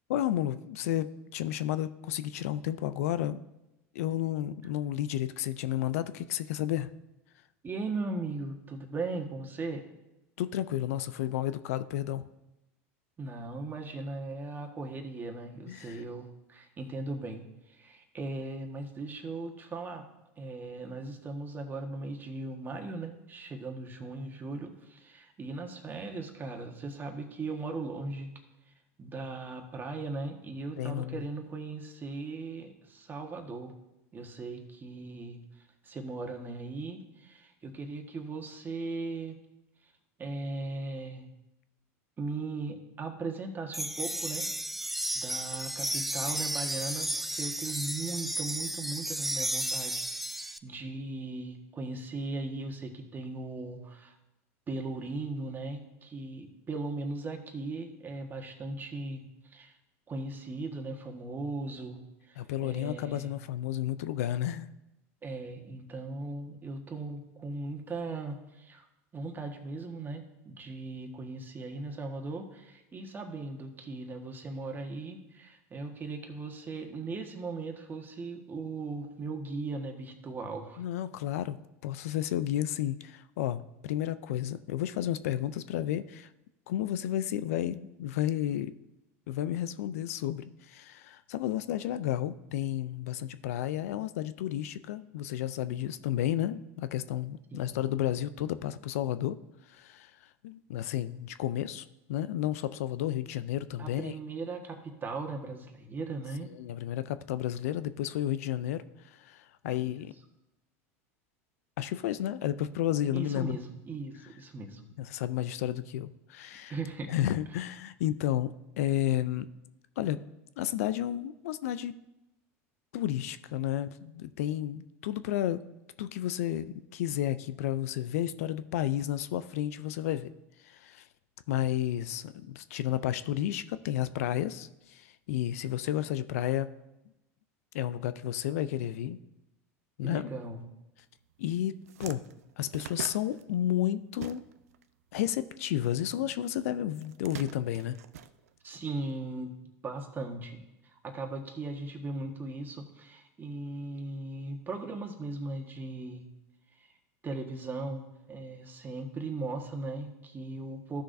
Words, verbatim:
Oi, Rômulo, você tinha me chamado, eu consegui tirar um tempo agora. Eu não, não li direito o que você tinha me mandado. O que que você quer saber? E aí, meu amigo, tudo bem com você? Tudo tranquilo. Nossa, foi mal educado, perdão. Não, imagina, é a correria, né? Eu sei, eu entendo bem. É, mas deixa eu te falar, é, nós estamos agora no mês de maio, né? Chegando junho, julho, e nas férias, cara, você sabe que eu moro longe da praia, né? E eu tava Entendo. querendo conhecer Salvador. Eu sei que você mora, né, aí. Eu queria que você é, me apresentasse um pouco, né, da capital, né, baiana, porque eu tenho muita, muita, muita, né, vontade de conhecer aí. Eu sei que tem o Pelourinho, né, que pelo menos aqui é bastante conhecido, né, famoso. É, o Pelourinho acaba sendo É, famoso em muito lugar, né? é, então eu tô com muita vontade mesmo, né, de conhecer aí, né, Salvador, e sabendo que, né, você mora aí, eh, eu queria que você, nesse momento, fosse o meu guia, né, virtual. Não, claro, posso ser seu guia, sim. Ó, primeira coisa, eu vou te fazer umas perguntas para ver como você vai se vai vai vai me responder sobre. Salvador é uma cidade legal, tem bastante praia, é uma cidade turística, você já sabe disso também, né? A questão na história do Sim. Brasil toda passa por Salvador. Assim, de começo, né? Não só para Salvador, Rio de Janeiro A também. primeira capital, né, brasileira, né? Sim, a primeira capital brasileira, depois foi o Rio de Janeiro. Isso. Aí, acho que foi isso, né? Aí depois foi para Brasília, não me Isso lembro. mesmo, isso, isso mesmo. Você sabe mais de história do que eu. Então, é, olha, a cidade é um- uma cidade turística, né? Tem tudo para tudo que você quiser aqui para você ver a história do país na sua frente, você vai ver. Mas, tirando a parte turística, tem as praias. E se você gostar de praia, é um lugar que você vai querer vir, Que né? legal. E, pô, as pessoas são muito receptivas. Isso eu acho que você deve ouvir também, né? Sim, bastante. Acaba que a gente vê muito isso em programas mesmo, né, de televisão, é, sempre mostra, né, que o povo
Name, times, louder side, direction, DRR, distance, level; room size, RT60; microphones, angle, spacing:
voice 1, 0.1-3.4 3.9-6.9 10.4-12.3 15.7-16.0 30.8-31.2 62.4-64.7 80.8-81.6 81.8-86.3 86.7-88.7 89.3-99.4 99.7-100.1 100.4-104.1 106.5-110.1 111.8-113.6 115.0-116.8 117.1-119.5 120.0-120.2 120.6-122.0 122.9-125.6 126.0-130.3 130.6-131.1 131.5-136.7 137.7-139.2 140.0-140.2 141.4-141.7 142.0-142.2 142.6-144.4 145.1-148.0, left 12 dB, 75° left, 14 dB, 0.4 m, -32 dB
voice 2, 7.6-9.8 13.2-20.0 20.4-28.3 29.0-33.7 34.1-35.4 35.8-39.4 40.2-41.3 42.2-44.5 45.1-54.2 54.7-59.8 60.1-62.0 62.3-63.3 65.2-68.8 69.1-80.8 97.5-97.8 103.8-106.5 109.6-109.9 113.1-114.8 116.7-117.1 140.0-140.6 148.6-149.5 149.8-156.3 156.8-156.9 157.2-161.0, right 3 dB, 25° right, 4 dB, 1.4 m, -38 dB
sound 1, 43.7-50.6, right 1 dB, ahead, 0.4 m, -33 dB
sound 2, 141.3-141.4 141.7-144.8 145.1-146.3 146.9-148.9, right 11 dB, 85° right, 0.4 m, -44 dB
14.0 x 6.2 x 2.6 m, 0.93 s
hypercardioid pair, 100°, 8 cm